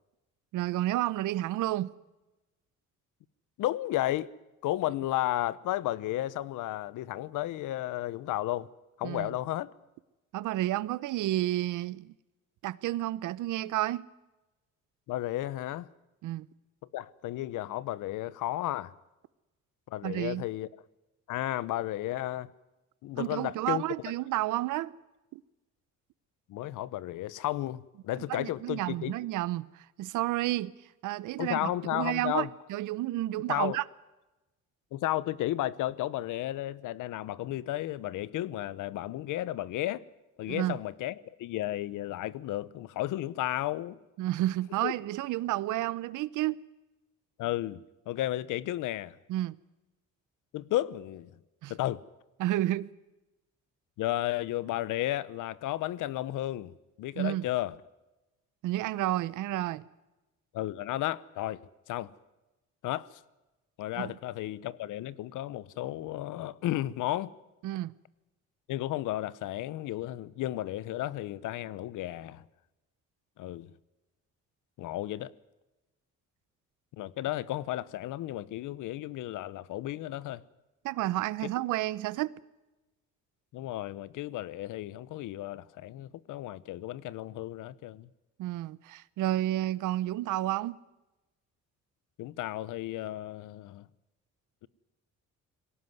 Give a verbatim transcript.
Rồi còn nếu ông là đi thẳng luôn. Đúng vậy, của mình là tới Bà Rịa xong là đi thẳng tới uh, Vũng Tàu luôn, không ừ. quẹo đâu hết. Ở Bà Rịa ông có cái gì đặc trưng không, kể tôi nghe coi. Bà Rịa hả? Ừ. Tự nhiên giờ hỏi Bà Rịa khó à. Bà, Bà Rịa, Rịa thì à Bà Rịa tôi chỗ, đặc chỗ trưng ông á, chỗ Vũng Tàu ông đó. Mới hỏi Bà Rịa xong để tôi kể cho tôi nhầm, chỉ... nó nhầm sorry à, ý tôi đang không sao không sao chỗ Vũng Vũng Tàu đó. Không sao, tôi chỉ bà chỗ, chỗ Bà Rịa đây nào bà cũng đi tới Bà Rịa trước mà, là bà muốn ghé đó bà ghé, bà ghé à. xong bà chát đi về, về lại cũng được, mà khỏi xuống Vũng Tàu. Thôi đi xuống Vũng Tàu quê ông để biết chứ. Ừ ok, mà tôi chỉ trước nè. Ừ. Tướp tướp từ từ. Ừ. Giờ vừa Bà Rịa là có bánh canh Long Hương, biết cái ừ. đó chưa? Hình như ăn rồi, ăn rồi. Ừ là nó đó, rồi xong hết. Ngoài ra ừ. thực ra thì trong Bà Rịa nó cũng có một số uh, món ừ. nhưng cũng không gọi là đặc sản. Ví dụ dân Bà Rịa thì ở đó thì người ta hay ăn lẩu gà, ừ ngộ vậy đó. Mà cái đó thì cũng không phải đặc sản lắm, nhưng mà chỉ có kiểu giống như là là phổ biến ở đó thôi. Chắc là họ ăn theo thói quen, sở thích. Đúng rồi, mà chứ Bà Rịa thì không có gì gọi là đặc sản khúc đó ngoài trừ cái bánh canh Long Hương ra hết trơn. Ừ. Rồi còn Vũng Tàu không? Vũng Tàu thì uh,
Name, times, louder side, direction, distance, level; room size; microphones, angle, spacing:
voice 1, 0.5-1.9 9.0-9.3 10.3-12.1 12.6-14.1 16.2-16.5 20.0-20.5 23.2-24.9 25.3-25.4 28.3-30.7 31.0-33.8 40.5-40.8 44.2-46.6 49.3-49.6 51.6-51.7 52.4-52.9 57.2-57.5 58.6-59.8 64.0-64.1 67.6-67.9 80.8-82.3 88.4-90.8, right 15 dB, 90° right, 0.8 m, -31 dB
voice 2, 3.6-4.3 4.6-8.7 9.0-9.7 15.1-15.9 16.9-18.9 19.9-20.7 21.3-22.5 23.0-23.8 26.5-29.1 31.4-32.5 33.5-33.8 34.9-40.0 40.4-44.0 44.8-44.9 47.4-49.2 50.5-51.3 51.7-52.0 54.0-56.7 57.0-57.7 60.5-61.6 61.9-62.1 62.8-63.1 63.8-67.3 68.7-72.4 73.4-73.7 74.8-75.3 77.0-80.4 83.5-88.1 92.2-93.9, left 14 dB, 85° left, 0.9 m, -33 dB
21.0 x 17.5 x 9.5 m
cardioid pair, 90°, 30 cm